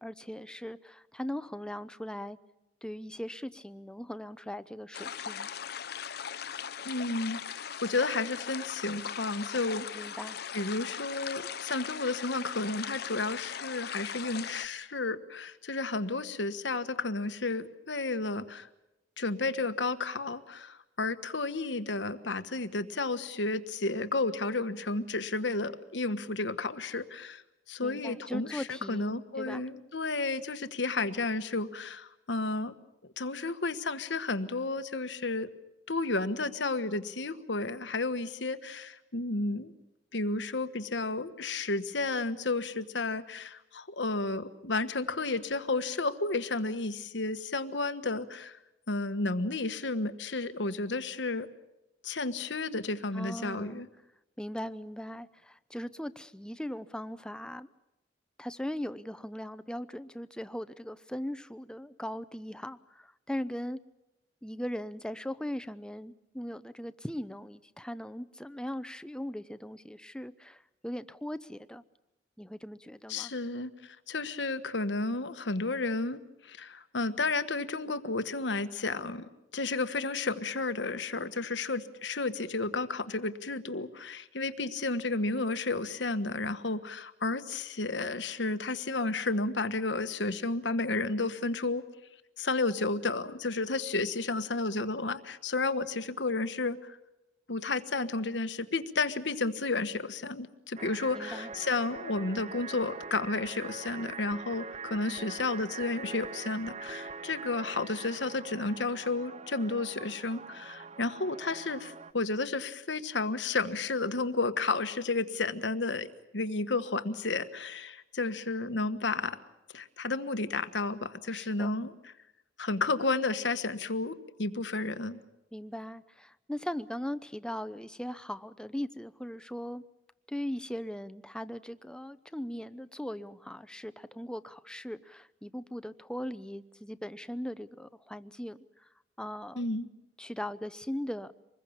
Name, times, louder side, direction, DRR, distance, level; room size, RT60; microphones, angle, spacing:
voice 1, 0.0-2.4 2.8-5.5 9.9-10.4 27.8-29.7 53.1-53.8 54.4-57.7 58.4-63.8 64.4-71.8 72.4-73.3 101.1-101.5 121.3-121.8 125.5-129.8 130.3-138.9 139.2-139.6 140.2-141.3, equal, 5° left, 13 dB, 0.7 m, -39 dB
sound 1, 4.9-14.7, left 8 dB, 60° left, 0.7 m, -39 dB
voice 2, 6.8-9.9 10.5-18.7 19.2-27.4 27.7-32.7 33.2-35.5 35.9-39.7 40.1-48.6 48.9-51.5 52.0-53.9 73.1-91.8 92.4-97.0 97.5-116.1 116.3-119.4 119.7-121.9 122.6-125.2 139.6-139.9, left 3 dB, 90° left, 11 dB, 1.4 m, -32 dB
sound 2, 100.8-112.1, right 5 dB, 40° right, 0.8 m, -43 dB
25.5 x 21.0 x 7.3 m, 0.94 s
head